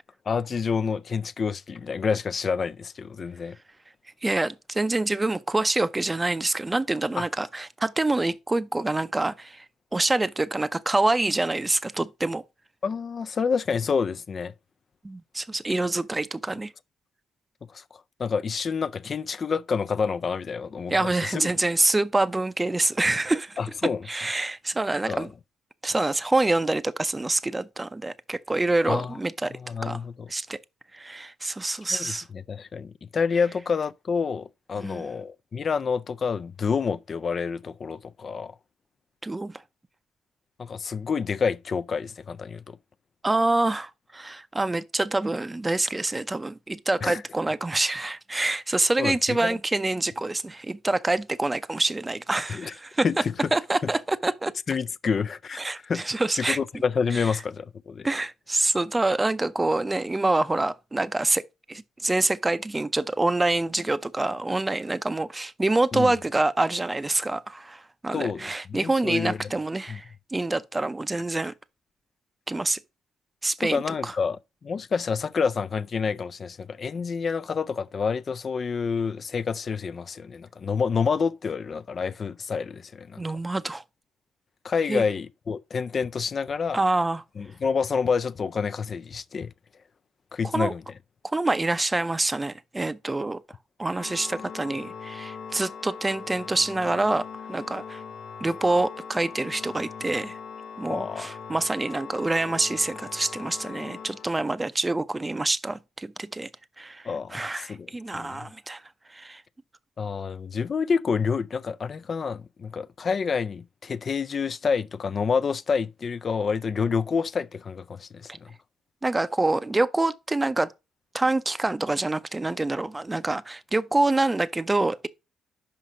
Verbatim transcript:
アーチ状の建築様式みたいなぐらいしか知らないんですけど、全然。いやいや、全然自分も詳しいわけじゃないんですけど、なんて言うんだろう、なんあ、か、建物一個一個がなんか、おしゃれというかなんか可愛いじゃないですか、とっても。あー、それは確かにそうですね。そうそう、色使いとかね。そうかそうか。なんか一瞬なんか建築学科の方なのかなみたいなこと思いや、ったんですけど、そういうこ全然スーパー文系です。と、あ、そうなんですね。そうなん、なんか、か、そうなんです。本読んだりとかするの好きだったので、結構いろいろあ見たりあ、とかなるほど。して。そうそうそうそそうですね、確かに。イタリアとかだと、あう。うん。の、ミラノとかドゥオモって呼ばれるところとか、どうも。なんかすっごいでかい教会ですね、簡単に言うと。ああ、あ、めっちゃ多分大好きですね。多分行ったら帰ってこないかもしれない。そう、それがそうです。一番意外懸念事項ですね。行ったら帰ってこないかもしれないが。とってこ住み着くそう仕事探し始めますか、じゃあ、そこで。そう、ただ、なんかこうね、今はほら、なんかせ、全世界的にちょっとオンライン授業とか、オンライン、なんかもう、リモートワークうん。があるじゃないですか。なので、そうです日ね。本にいなそういう、くてもね、うん、いいんだったらもう全然来ますよ。スペイとかンとか。なんか、もしかしたら桜さん関係ないかもしれないですけど、なんかエンジニアの方とかって割とそういう生活してる人いますよね。なんかノマ、ノマドって言われるなんかライフスタイルですよね。なんか、ノマド。海え、外を転々としながら、ああ、うんその場その場でちょっとお金稼ぎして、食いこの、つなぐみたいな。この前いらっしゃいましたね。えっと、お話しした方に、ずっと転々としながら、なんか、旅行書いてる人がいて、もああ、う、まさになんか羨ましい生活してましたね。ちょっと前までは中国にいましたって言ってて、ああ、すごいいいですね。なぁ、みたいああ、でも自分は結構料理、なんかあれかな、なんか海外に定定住したいとか、ノマドしたいっていうよりかは割と旅、旅行したいって感覚かもしれないですね。なんか。な。なんかこう、旅行ってなんか短期間とかじゃなくて、なんて言うんだろう。なんか旅行なんだけど、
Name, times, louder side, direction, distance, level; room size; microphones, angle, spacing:
voice 1, 0.3-3.6 7.2-7.3 12.8-14.5 17.7-21.5 23.6-24.0 25.1-25.3 28.9-29.2 29.5-30.3 31.9-32.1 32.5-38.5 40.6-42.8 47.0-47.2 49.0-49.6 52.5-52.7 53.0-53.5 54.7-56.0 56.4-58.1 65.9-66.1 68.1-69.5 69.9-70.0 71.1-71.2 73.6-74.4 74.6-83.2 84.6-86.8 87.4-89.5 90.3-90.8 100.9-101.3 107.0-108.5 110.0-118.5, left 5 dB, 50° left, 0.4 m, -28 dB
voice 2, 4.2-9.6 9.9-12.4 15.0-16.7 20.9-23.6 24.1-25.3 25.8-30.0 30.3-30.6 30.9-32.2 34.8-35.1 39.2-39.6 43.2-53.1 53.5-54.5 55.6-56.6 57.1-57.3 58.0-71.5 72.5-72.8 73.4-74.1 83.2-83.8 84.9-85.0 86.7-87.2 90.5-90.7 91.2-93.4 93.8-98.0 98.4-100.4 100.8-106.5 106.8-108.8 109.1-109.4 119.0-120.7 121.1-125.1, right 2 dB, 20° right, 0.5 m, -26 dB
Organ, 93.9-104.8, left 6 dB, 75° left, 0.8 m, -40 dB
5.8 x 5.0 x 5.0 m
supercardioid pair, 60°, 0 cm